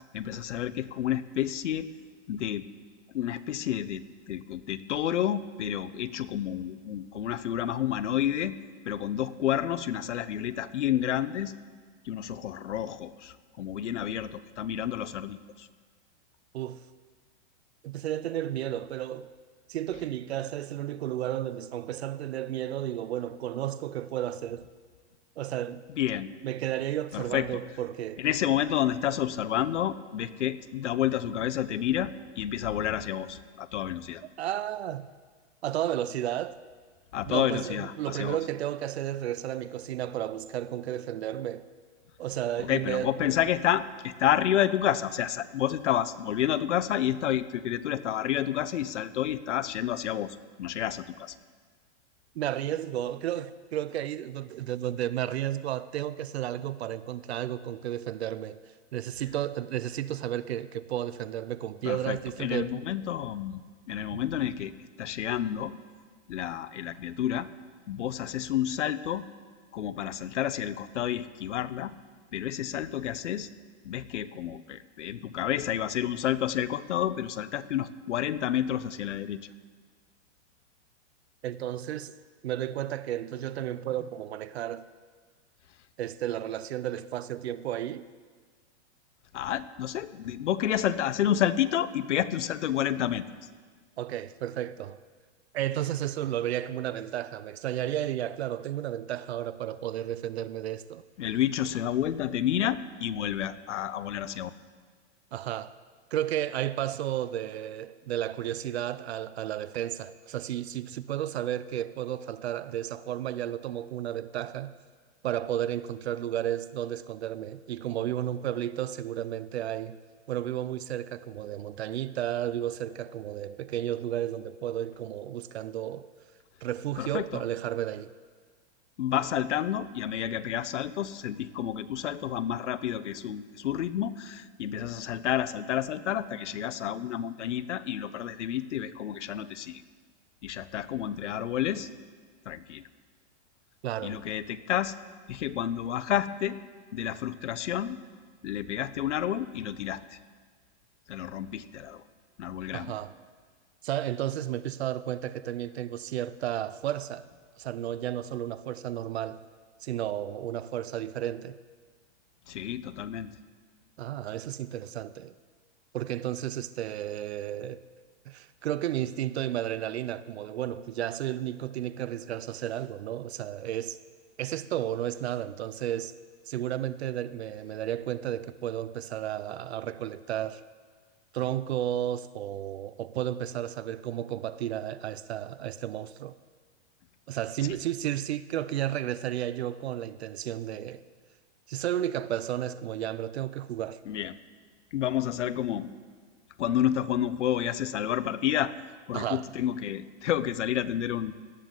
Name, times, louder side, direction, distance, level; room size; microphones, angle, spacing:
voice 1, 0.1-1.9 2.3-2.7 3.1-8.6 8.8-11.6 12.0-15.7 26.0-26.3 27.1-27.5 28.2-34.2 37.1-38.4 42.6-51.3 61.8-65.7 66.3-67.5 67.9-69.3 69.7-71.9 72.3-73.5 73.8-79.4 89.3-93.2 101.2-104.5 127.0-127.4 129.0-139.8 140.4-141.9 142.5-142.8 144.0-145.0 145.3-146.6 146.9-148.0 148.4-150.2 151.1-152.0 152.4-152.9 162.5-163.3 187.6-187.7 194.1-194.3 194.9-195.9 196.6-198.7 199.1-201.3, left 11 dB, 90° left, 0.8 m, -30 dB
voice 2, 17.8-19.3 19.7-24.7 25.4-25.8 26.4-28.2 34.4-35.1 35.6-36.6 37.3-41.7 42.2-43.3 52.4-62.8 64.1-64.2 81.4-82.1 82.4-84.9 86.0-88.1 94.0-95.0 95.5-101.0 105.3-105.7 106.1-114.7 115.2-120.0 120.3-126.1 126.6-128.1 143.8-144.2 152.7-153.1 153.8-157.3 157.6-159.4 159.8-161.6 164.0-165.3 165.9-167.8 168.3-174.0 174.4-176.1 176.5-180.6 181.3-186.4 187.3-191.0 191.7-194.0 199.1-199.4, right 12 dB, 65° right, 0.6 m, -33 dB
17.5 x 13.0 x 3.9 m
supercardioid pair, 175°, 35 cm